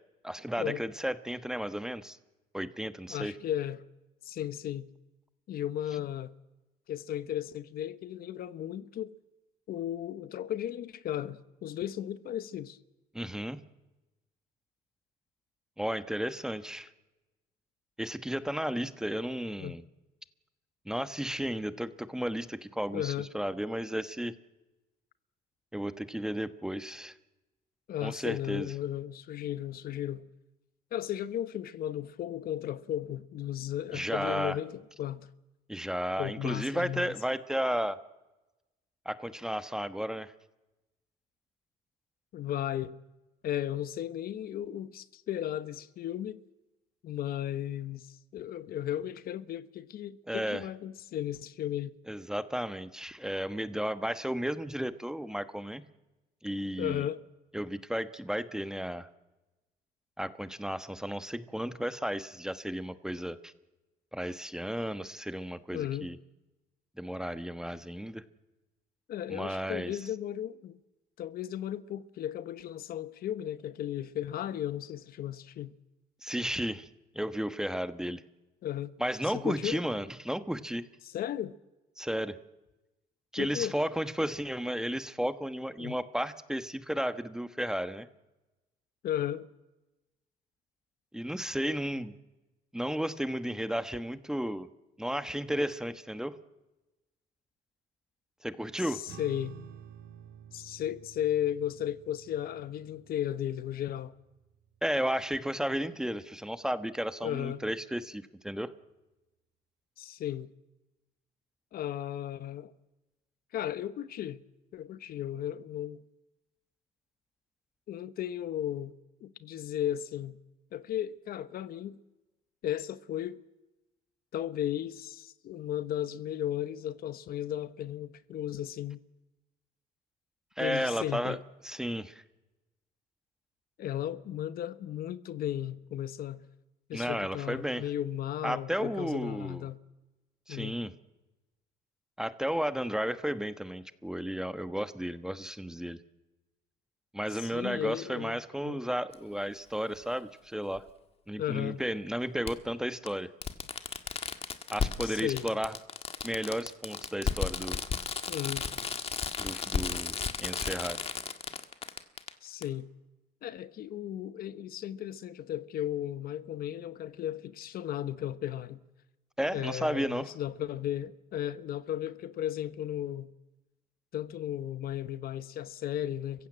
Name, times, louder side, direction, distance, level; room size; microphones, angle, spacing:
voice 1, 0.2-2.2 2.5-3.4 13.1-13.6 15.8-16.9 18.0-19.8 20.8-24.3 25.7-27.1 28.0-28.7 33.9-34.6 35.7-38.0 39.0-40.3 50.3-50.7 52.1-55.8 56.4-57.0 57.5-59.1 60.2-63.5 64.1-66.2 67.0-68.2 69.3-70.0 76.2-76.9 77.1-78.2 79.0-80.8 82.0-82.4 83.3-88.1 91.1-92.1 92.7-94.7 95.0-96.4 98.4-99.0 104.8-108.7 130.6-131.4 131.6-132.2 136.9-137.8 138.4-139.7 140.5-140.9 142.2-146.0 147.1-150.8 151.3-153.3 154.7-155.7 156.2-157.8 159.4-161.0 169.4-170.3, equal, 5° right, 1.2 m, -33 dB
voice 2, 3.1-3.8 4.2-4.9 5.5-6.3 6.9-9.2 9.7-12.8 19.6-19.8 22.9-23.3 27.9-30.2 30.9-35.3 36.2-37.2 42.3-43.0 43.4-46.4 47.0-51.9 56.8-57.2 65.7-66.1 69.1-70.8 71.2-75.7 78.6-78.9 79.2-79.8 81.0-81.6 83.4-83.8 85.8-85.9 89.0-89.5 98.8-99.5 100.5-104.1 107.2-107.6 110.0-110.5 111.7-112.7 113.5-114.4 114.7-116.0 117.9-118.9 119.2-120.4 120.7-122.0 122.6-123.4 124.3-129.0 130.6-131.4 133.8-136.4 136.9-139.8 140.5-140.8 147.3-148.4 148.6-148.8 151.4-151.8 155.0-155.5 158.3-158.7 162.4-162.9 163.4-168.8 169.5-173.3 174.1-176.5, left 11 dB, 60° left, 1.0 m, -35 dB
sound 1, 99.0-105.7, right 9 dB, 85° right, 2.5 m, -52 dB
Fireworks, 149.1-149.2 150.8-150.9 152.5-152.6 153.1-153.2 153.4-162.3 162.6-162.7, left 6 dB, 35° left, 1.7 m, -34 dB
29.5 x 15.5 x 8.7 m
cardioid pair, 110°, 17 cm